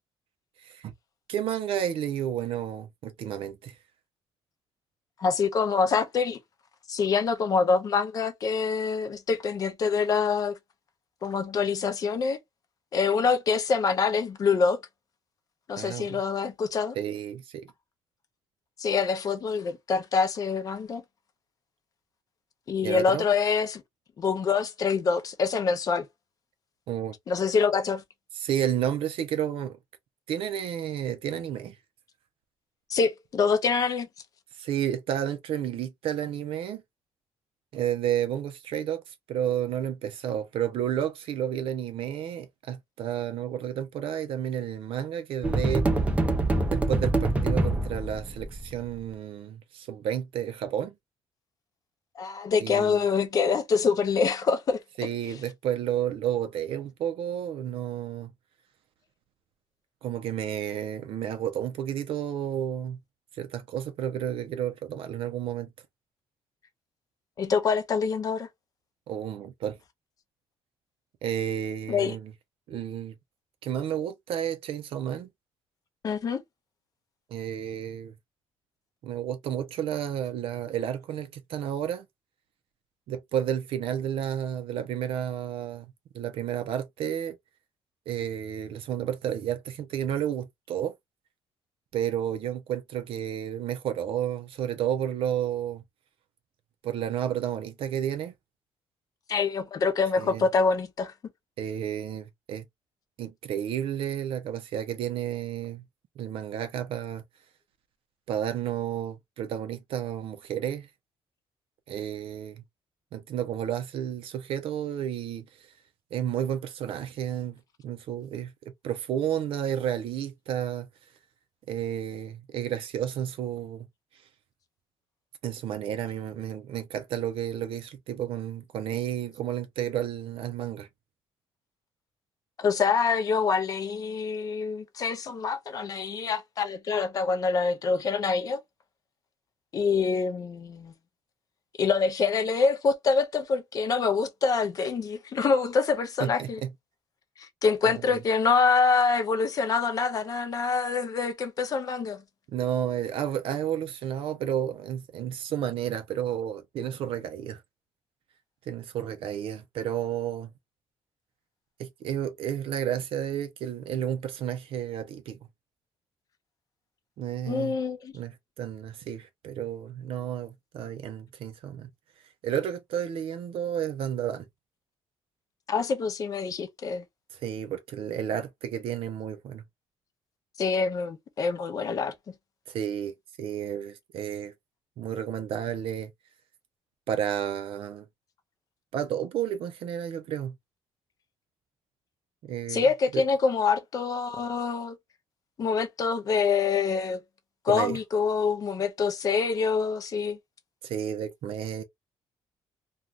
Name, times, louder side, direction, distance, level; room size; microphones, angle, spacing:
voice 1, 0.6-0.9 1.3-3.8 15.8-16.1 17.0-17.7 22.8-23.2 26.9-27.2 28.4-29.8 30.3-31.8 34.5-36.8 37.7-45.9 46.7-50.9 52.6-53.0 55.0-58.3 60.0-63.0 63.3-65.7 69.1-69.8 71.2-72.3 72.7-73.1 73.6-75.3 77.3-78.1 79.0-82.1 83.1-85.9 86.1-87.4 88.1-90.9 91.9-95.8 96.8-98.3 100.2-100.4 101.6-102.6 103.2-105.8 106.2-107.2 108.3-110.9 111.9-112.6 113.1-115.7 116.1-117.6 117.8-118.5 118.8-120.9 121.7-123.9 125.4-130.9 146.2-146.7 147.9-148.0 152.5-157.6 158.7-160.5 161.8-165.4 167.2-167.8 168.1-171.9 172.4-174.5 177.3-179.6 182.7-184.5 185.0-186.1 187.1-188.1 188.9-190.6 192.4-192.8 193.1-193.2 197.7-198.0 200.8-201.8, right 10 dB, 65° right, 0.4 m, -31 dB
voice 2, 5.2-6.4 6.9-10.6 11.2-12.4 12.9-14.8 15.7-17.0 18.8-21.0 22.7-23.8 24.2-26.0 27.3-28.0 32.9-34.1 52.2-54.8 67.4-68.5 71.9-72.2 76.0-76.4 99.3-101.1 132.6-138.6 139.7-140.9 141.8-146.6 147.4-152.2 167.5-168.1 175.7-177.0 180.6-182.1 192.7-195.0 195.6-197.2 197.6-200.4, left 5 dB, 40° left, 0.6 m, -25 dB
sound 1, 45.4-48.8, right 2 dB, 15° right, 0.5 m, -25 dB
2.5 x 2.3 x 3.0 m
cardioid pair, 170°, 10 cm